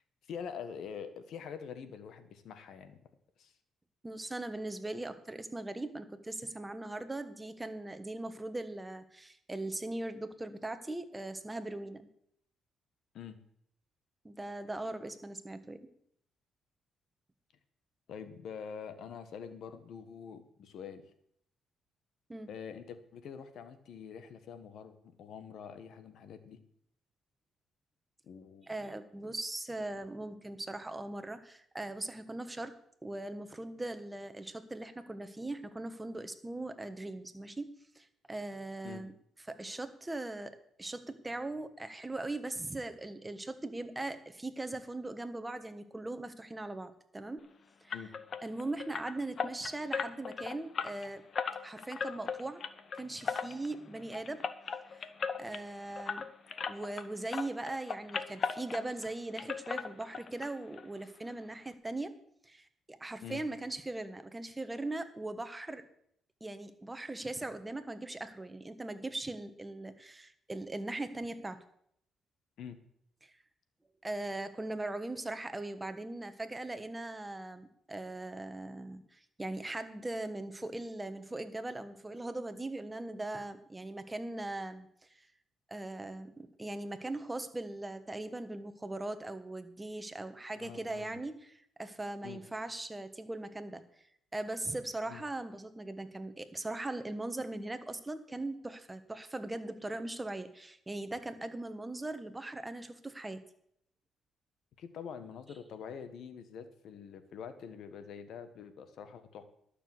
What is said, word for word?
في أنا في حاجات غريبة الواحد بيسمعها يعني بس. نص انا بالنسبه لي اكتر اسم غريب انا كنت لسه سامعاه النهارده، دي كان دي المفروض ال- السينيور دكتور بتاعتي آه، اسمها بروينا. امم. ده ده اغرب اسم انا سمعته يعني. طيب آه، أنا هسألك برضو بسؤال. مم. آه، أنت قبل كده رحت عملتي رحلة فيها مغار- مغامرة أي حاجة من الحاجات دي؟ و... آه بص، آه ممكن بصراحة اه مرة. آه بص، احنا كنا في شرم، والمفروض ال- الشط اللي احنا كنا فيه، احنا كنا في فندق اسمه دريمز، ماشي. آه مم. فالشط آه الشط بتاعه حلو قوي، بس ال- الشط بيبقى فيه كذا فندق جنب بعض، يعني كلهم مفتوحين على بعض، تمام. مم. المهم احنا قعدنا نتمشى لحد مكان آه حرفيا كان مقطوع، كانش فيه بني آدم. آم، و- وزي بقى يعني كان في جبل زي داخل شوية في البحر كده، و- ولفينا من الناحية التانية. حرفيا ما مم. كانش في غيرنا، ما كانش في غيرنا وبحر. يعني بحر شاسع قدامك ما تجيبش اخره، يعني انت ما تجيبش ال ال ال الناحية التانية بتاعته. مم. آه كنا مرعوبين بصراحة قوي، وبعدين فجأة لقينا آه يعني حد من فوق ال- من فوق الجبل او من فوق الهضبة دي بيقول لنا ان ده يعني مكان آه، يعني مكان خاص بال تقريبا بالمخابرات او الجيش او حاجه كده آه. يعني. فما مم. ينفعش تيجوا المكان ده. آه، بس بصراحه مم. انبسطنا جدا، كان بصراحه المنظر من هناك اصلا كان تحفه تحفه بجد بطريقه مش طبيعيه. يعني ده كان اجمل منظر لبحر انا شفته في حياتي. أكيد طبعا المناظر الطبيعية دي بالذات في ال... في الوقت اللي بيبقى زي ده بيبقى الصراحة تحفة.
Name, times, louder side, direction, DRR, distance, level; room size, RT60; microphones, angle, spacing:
voice 1, 0.3-3.0 3.4-3.5 13.1-13.4 18.1-21.0 22.5-26.6 28.2-28.7 38.8-39.0 47.9-48.1 63.2-63.4 72.6-72.8 90.5-91.2 92.2-92.4 95.1-95.2 104.8-109.4, left 7 dB, 70° left, 10 dB, 1.4 m, -45 dB
voice 2, 4.0-12.1 14.2-15.9 22.3-22.5 28.6-32.7 33.0-39.1 39.5-47.4 47.8-48.0 48.4-51.2 51.6-52.6 52.9-54.4 54.9-55.1 55.4-56.2 56.7-62.1 62.4-65.8 66.4-71.6 73.2-73.3 74.0-85.3 85.7-93.8 94.3-103.4, right 2 dB, 15° right, 9 dB, 1.3 m, -40 dB
sound 1, 47.9-57.1 57.3-59.1 59.4-60.5 60.7-60.9 61.3-61.4 61.7-61.8, left 6 dB, 50° left, 0.9 m, -38 dB
12.0 x 6.7 x 7.8 m, 0.70 s
cardioid pair, 90°, 0 cm